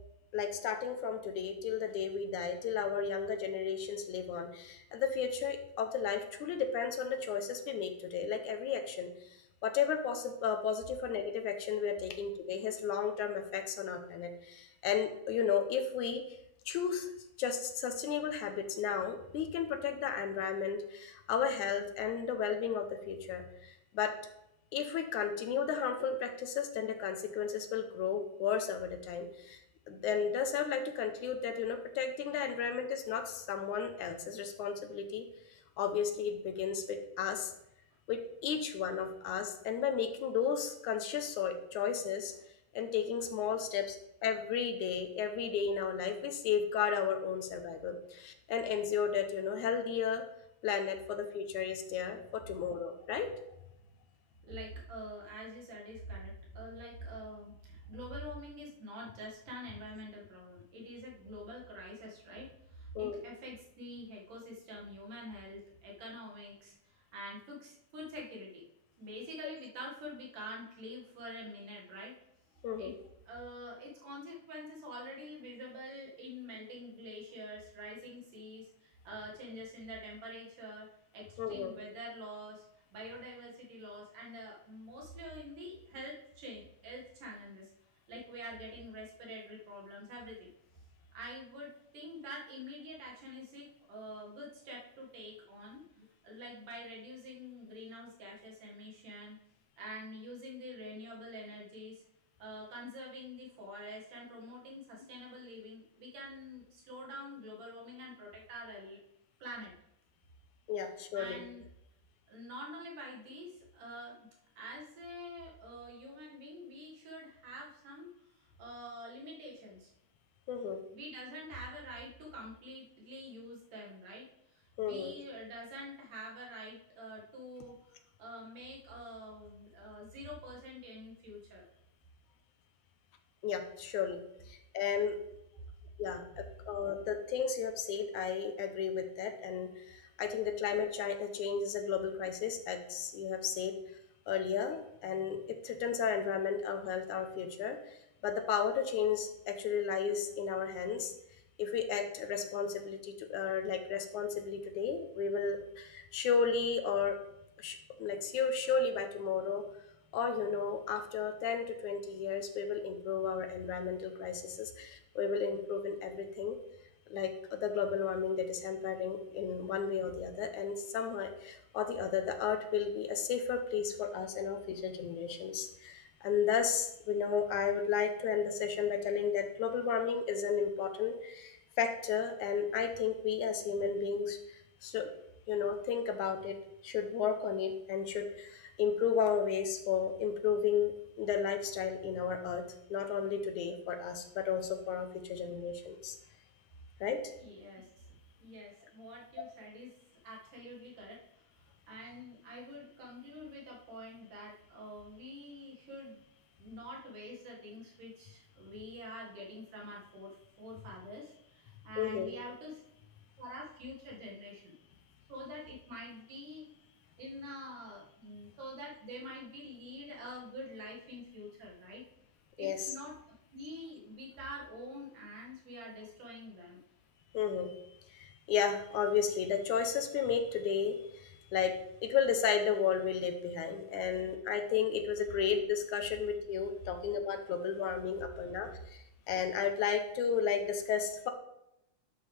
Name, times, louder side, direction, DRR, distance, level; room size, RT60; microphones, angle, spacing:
voice 1, 0.3-9.1 9.6-16.4 16.7-17.1 17.4-24.1 24.7-29.6 29.9-35.3 35.8-37.5 38.1-42.3 42.8-44.0 44.2-50.2 50.6-53.3 63.0-63.2 69.4-69.5 72.6-72.9 81.4-81.7 110.7-111.4 120.5-120.8 124.8-125.1 133.4-134.2 134.5-135.2 136.0-143.7 144.3-147.8 148.2-151.1 151.6-157.2 157.6-159.6 160.1-166.6 167.1-185.1 185.5-186.6 186.8-190.9 191.2-192.6 192.9-196.2 197.0-197.3 212.0-212.3 222.6-222.8 227.3-227.8 228.1-231.7 232.0-238.7 239.3-241.3, left 7 dB, 75° left, 6 dB, 2.2 m, -33 dB
voice 2, 54.5-68.6 69.0-72.1 72.8-72.9 73.3-80.9 81.1-82.6 82.9-87.7 88.1-90.4 91.1-99.4 99.8-102.0 102.4-109.0 109.4-109.7 111.2-111.7 112.3-114.3 114.6-118.1 118.6-119.9 120.9-124.3 124.5-127.7 128.2-131.7 197.4-198.1 198.4-199.9 200.2-201.2 201.9-206.2 206.6-212.8 213.4-214.7 215.3-216.6 217.2-222.0 222.6-223.1 223.5-226.8, left 1 dB, 85° right, -2 dB, 3.6 m, -47 dB
11.5 x 7.6 x 3.4 m, 0.81 s
omnidirectional pair, 3.6 m